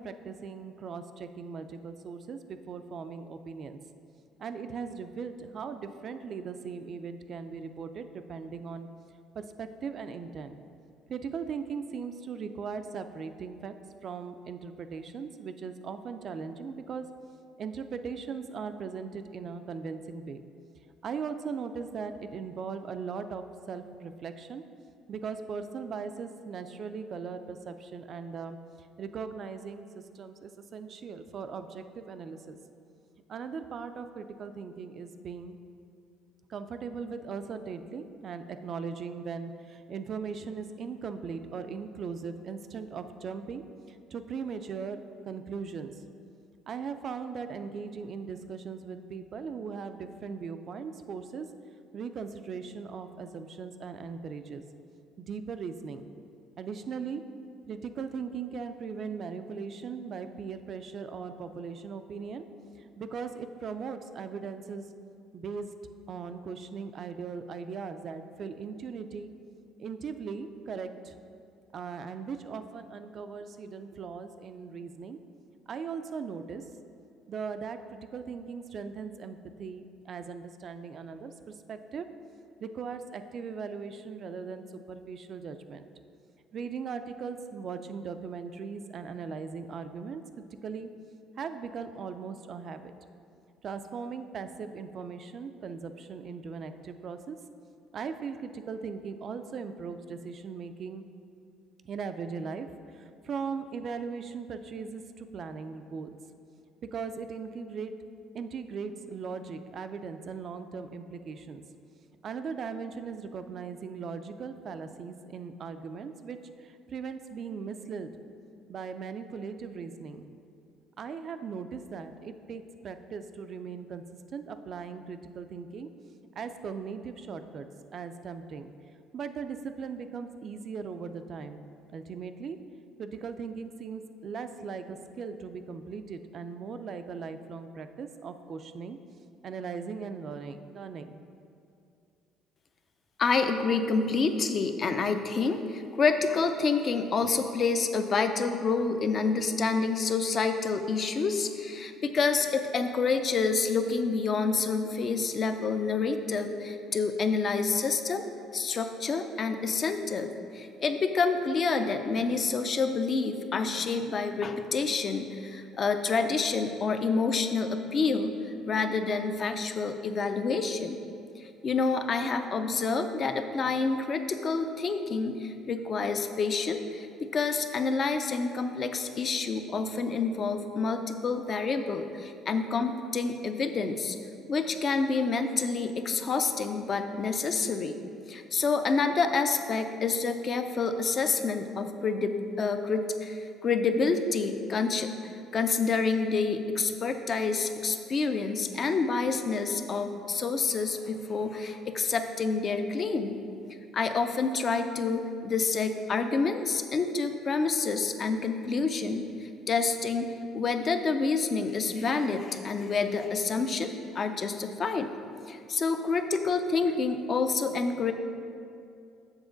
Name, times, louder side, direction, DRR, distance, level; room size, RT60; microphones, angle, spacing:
voice 1, 0.0-3.8 4.4-8.9 9.3-10.6 11.1-13.7 14.0-17.0 17.6-20.4 21.0-24.6 25.1-28.6 29.0-32.6 33.3-35.6 36.5-45.0 45.3-45.9 46.7-51.5 51.9-54.6 55.2-56.0 56.6-57.2 57.7-62.4 62.8-64.9 65.3-65.7 66.1-69.3 69.8-71.2 71.7-75.2 75.7-76.7 77.3-82.1 82.6-85.8 86.5-90.9 91.4-92.9 93.6-97.4 97.9-101.0 101.9-102.7 102.9-106.2 106.8-107.9 108.3-111.6 112.2-118.1 118.7-120.2 121.0-124.0 124.3-125.9 126.4-127.7 127.9-128.7 129.1-132.6 133.0-139.0 139.4-141.2, right 5 dB, 40° right, 10 dB, 0.3 m, -39 dB
voice 2, 143.2-158.3 158.5-168.3 168.6-171.0 171.6-177.1 177.3-184.2 184.5-188.0 188.3-195.1 195.5-203.4 203.9-210.3 210.5-215.1 215.5-218.1, left 4 dB, 35° left, 7 dB, 0.4 m, -28 dB
7.2 x 6.9 x 3.8 m, 2.5 s
cardioid pair, 150°, 0 cm